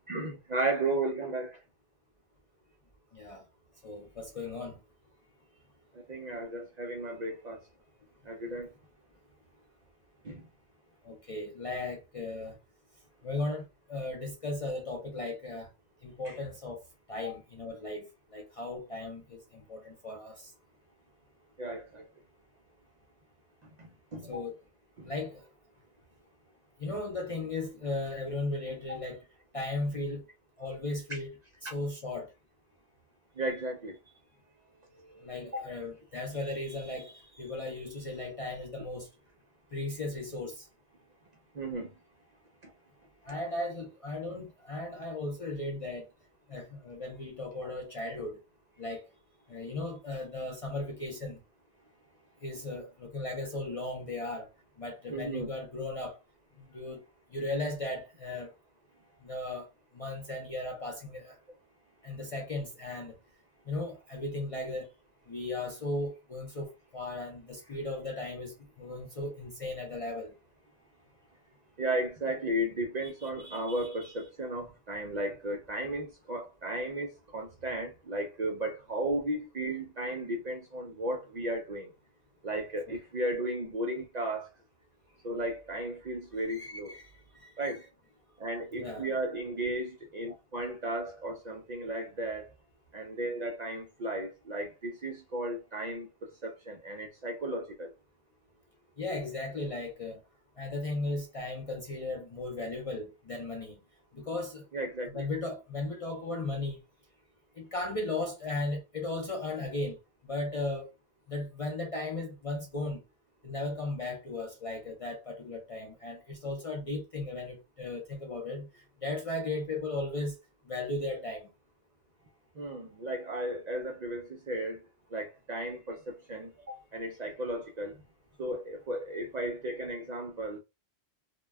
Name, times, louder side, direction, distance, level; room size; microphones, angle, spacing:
voice 1, 0.1-1.6 5.9-7.6 8.2-8.7 10.2-10.5 16.2-16.4 17.2-17.3 21.6-22.1 23.8-24.3 25.0-25.1 31.1-31.2 33.4-34.0 35.0-35.7 41.5-41.9 42.6-42.7 55.1-55.5 71.8-81.9 82.4-84.5 85.2-86.9 87.6-87.9 88.4-92.5 92.9-97.9 104.7-105.3 122.6-124.8 125.1-128.0 128.4-130.6, right 1 dB, 55° right, 0.5 m, -35 dB
voice 2, 3.1-3.4 3.8-4.8 11.0-12.5 13.2-13.6 13.9-15.7 16.0-16.8 17.1-18.1 18.3-20.5 24.3-24.5 25.0-25.5 26.8-29.2 29.5-30.2 30.6-31.3 31.7-32.3 35.2-39.1 39.7-40.6 43.2-46.1 46.5-48.4 48.8-49.1 49.5-51.4 52.4-54.5 54.8-56.2 56.7-57.0 57.3-58.5 59.2-59.7 59.9-61.3 62.0-63.1 63.7-64.9 65.3-70.3 73.2-74.1 86.5-87.1 87.4-87.5 88.8-89.1 99.0-100.2 100.6-103.8 104.1-104.6 105.1-106.8 107.6-110.0 110.2-110.9 111.3-113.0 113.4-118.7 119.0-120.3 120.7-121.5, left 2 dB, 45° left, 0.5 m, -36 dB
2.2 x 2.1 x 3.3 m
omnidirectional pair, 1.1 m